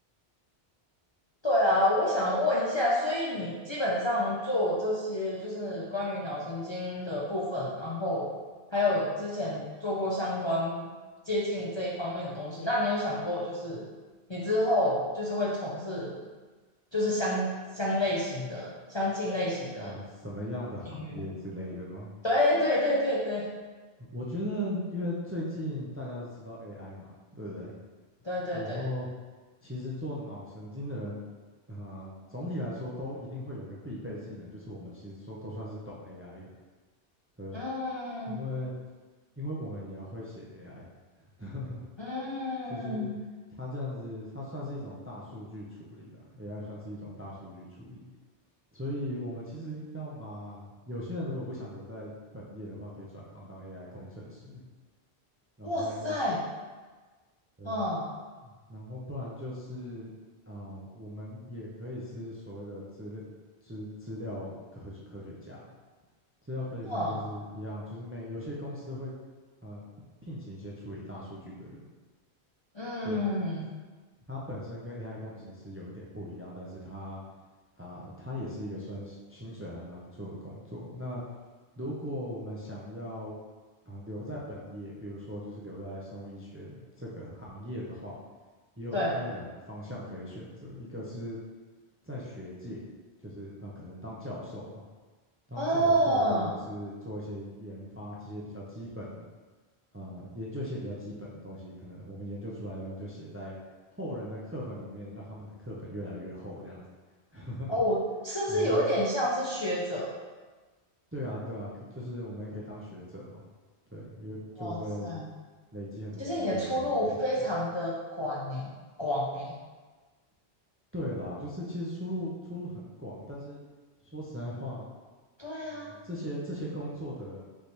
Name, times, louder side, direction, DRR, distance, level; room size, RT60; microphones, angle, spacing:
voice 1, 1.4-8.3 8.7-10.9 11.3-13.9 14.3-16.2 16.9-20.0 20.9-21.2 22.2-23.5 28.2-28.8 37.5-38.4 42.0-43.1 55.6-56.4 57.6-58.0 66.9-67.2 72.8-73.7 88.9-89.1 95.6-96.5 107.7-110.1 114.6-115.3 116.2-118.7 119.0-119.5 125.4-125.9, left 1 dB, 35° left, -6 dB, 0.5 m, -29 dB
voice 2, 19.8-22.1 24.0-27.7 28.5-29.1 29.6-31.2 31.7-36.4 37.4-37.6 38.3-38.7 39.4-40.9 41.2-41.9 42.7-43.1 43.6-48.0 48.7-54.6 55.6-56.1 57.6-57.8 58.4-60.1 60.5-63.2 63.6-65.6 66.5-69.1 69.6-69.8 70.2-71.9 73.0-73.2 74.3-77.2 77.8-81.2 81.8-83.3 83.8-88.2 88.8-91.4 92.0-92.8 93.2-94.7 95.5-99.3 99.9-103.6 104.0-106.8 107.3-107.8 108.5-108.9 111.1-113.5 113.9-115.1 115.7-117.0 120.9-123.6 124.1-124.9 125.6-127.5, equal, 15° right, -5 dB, 0.5 m, -39 dB
5.2 x 3.3 x 3.1 m, 1.3 s
omnidirectional pair, 1.1 m